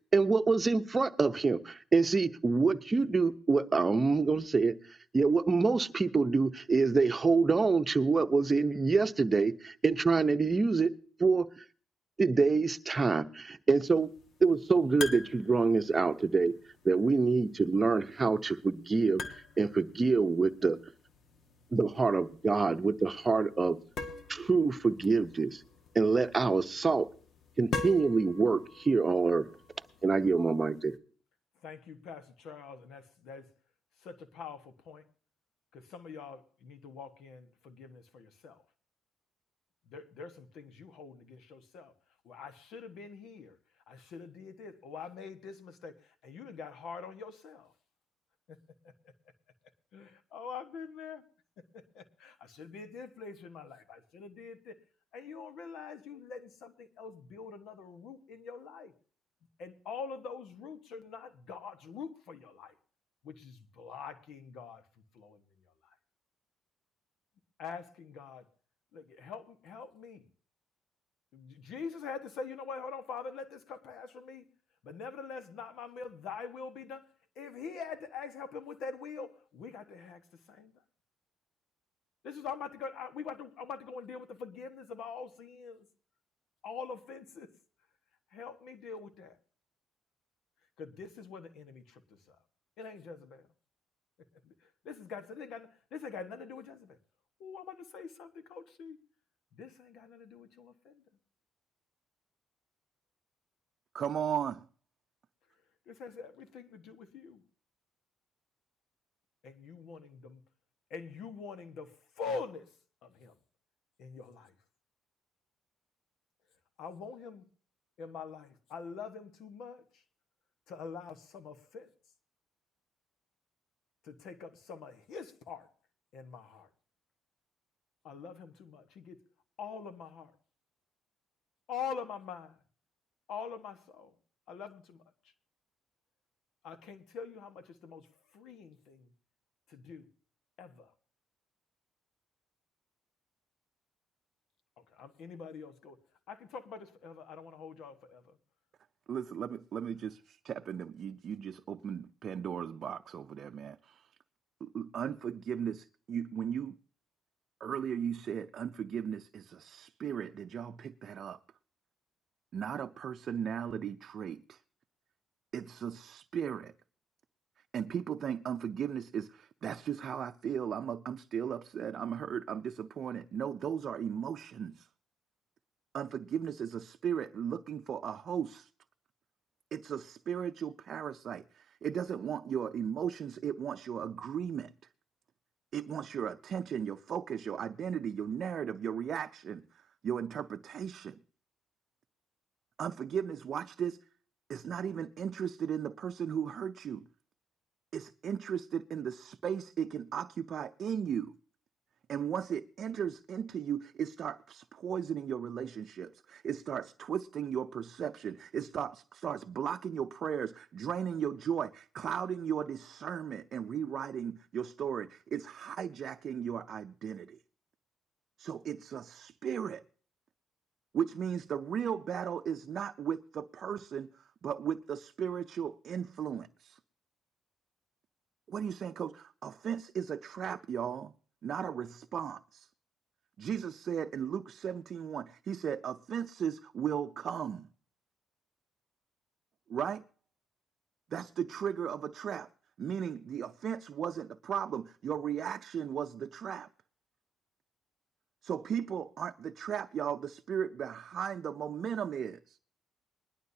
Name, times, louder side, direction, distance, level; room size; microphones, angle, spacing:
voice 1, 0.1-4.7 5.1-10.9 11.2-11.5 12.2-14.1 14.4-16.5 16.8-19.2 19.6-20.8 21.7-23.8 24.3-25.6 25.9-27.1 27.6-29.4 30.0-30.9, right 4 dB, 30° right, 0.8 m, -26 dB
sound 1, 13.8-31.0, left 4 dB, 65° left, 1.5 m, -45 dB
voice 2, 31.6-33.5 34.0-35.0 35.7-38.6 39.9-41.9 42.2-43.6 43.9-47.7 48.5-48.6 49.9-51.2 51.7-54.8 55.1-58.9 59.6-62.7 63.2-64.8 65.1-65.4 67.6-68.4 68.9-70.2 71.3-74.4 74.8-77.1 77.4-80.2 80.5-80.7 82.2-85.9 86.6-87.5 88.3-89.4 90.8-92.4 92.8-93.4 94.4-94.5 94.8-97.0 97.4-99.0 99.5-101.0 105.9-107.4 109.4-110.4 110.9-112.7 113.0-113.3 114.0-114.5 116.8-117.4 118.0-119.8 120.7-121.9 124.0-125.7 126.1-126.7 128.0-129.2 129.6-130.3 131.7-132.6 133.3-134.1 134.5-135.0 136.6-138.1 138.3-139.1 139.7-140.1 140.6-140.9 144.9-146.0 146.3-148.2, left 5 dB, 80° left, 1.4 m, -44 dB
voice 3, 103.9-104.6 149.1-154.1 154.6-156.8 157.6-161.4 162.5-164.6 165.5-166.7 167.7-174.9 175.9-178.7 179.7-184.7 185.7-191.2 192.8-194.0 194.5-197.1 197.9-201.3 202.1-217.4 218.4-219.8 220.9-226.8 228.5-231.1 231.4-232.7 233.4-237.7 239.7-240.0 241.1-242.5 242.8-246.7 248.4-252.6, right 8 dB, 60° right, 0.5 m, -36 dB
20.5 x 11.5 x 2.8 m
cardioid pair, 90°, 0 cm